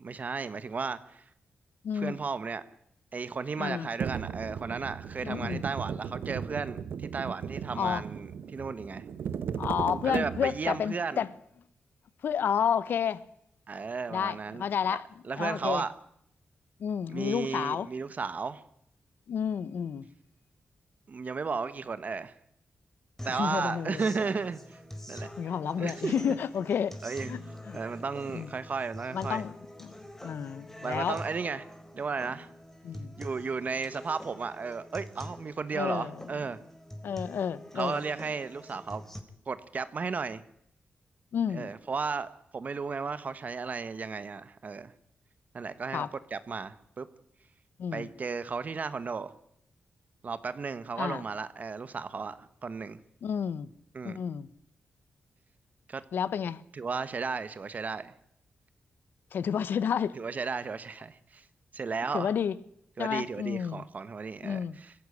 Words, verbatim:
ไม่ใช่หมายถึงว่าเพื่อนพ่อผมเนี่ยไอคนที่มาจากไทยด้วยกันอ่ะเออคนนั้นอ่ะเคยทำงานที่ไต้หวันแล้วเขาเจอเพื่อนที่ไต้หวันที่ทำงานที่นู่นยังไงอ๋อเพื่อนแบบไปเยี่ยมเพื่อนเพื่อนอ๋อโอเคเออได้เข้าใจแล้วแล้วเพื่อนเขาอ่ะมีลูกสาวมีลูกสาวอืมอืมยังไม่บอกว่ากี่คนเออแต่ว่านั่นแหละมีความลับเลยโอเคเอ้ยมันต้องค่อยๆมันต้องค่อยๆมันต้องไอ้นี่ไงเรียกว่าอะไรนะอยู่อยู่ในสภาพผมอ่ะเออเอ้ยเอ้ามีคนเดียวเหรอเออเออเออเขาเรียกให้ลูกสาวเขากดแก๊ปมาให้หน่อยเออเพราะว่าผมไม่รู้ไงว่าเขาใช้อะไรยังไงอ่ะเออนั่นแหละก็ให้เขากดแก๊ปมาปุ๊บไปเจอเขาที่หน้าคอนโดรอแป๊บหนึ่งเขาก็ลงมาละเออลูกสาวเขาอ่ะคนหนึ่งอืมอืมก็แล้วเป็นไงถือว่าใช้ได้ถือว่าใช้ได้ถือว่าใช้ได้ถือว่าใช้ได้ถือว่าใช้ได้เสร็จแล้วถือว่าดีถือว่าดีถือว่าดีของของถือว่าดีเออ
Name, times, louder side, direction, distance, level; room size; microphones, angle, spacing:
voice 1, 0.0-1.2 1.9-2.6 3.1-9.0 10.0-11.2 13.7-14.7 15.2-15.9 17.1-18.6 21.1-22.3 23.2-24.8 25.1-26.3 27.0-27.3 27.7-29.4 30.8-31.6 31.9-32.5 33.2-36.6 37.7-39.0 39.5-40.4 41.5-44.9 45.5-47.1 47.9-49.3 50.2-53.0 53.9-54.2 55.9-56.0 56.7-58.1 60.2-61.5 61.7-62.3 63.0-64.9, right 5 dB, 50° right, 1.3 m, -34 dB
voice 2, 1.8-2.2 3.6-3.9 5.2-5.6 7.8-8.0 9.6-11.3 12.2-13.2 14.1-15.0 15.4-15.8 16.8-17.9 19.3-20.0 23.3-24.0 25.2-27.0 27.3-27.4 27.7-27.8 28.3-28.5 29.1-29.5 29.8-30.0 30.2-31.2 32.8-33.1 35.7-36.2 37.0-38.0 41.3-41.7 45.9-46.1 47.8-48.1 51.0-51.2 53.2-53.7 54.0-54.5 56.1-56.6 59.3-60.1 62.1-62.6 63.0-63.8 64.4-64.8, left 7 dB, 80° left, 1.1 m, -30 dB
sound 1, 4.0-10.7, right 7 dB, 85° right, 1.3 m, -36 dB
sound 2, 23.2-39.2, left 1 dB, 10° left, 3.8 m, -45 dB
22.0 x 15.0 x 10.0 m
cardioid pair, 80°, 3 cm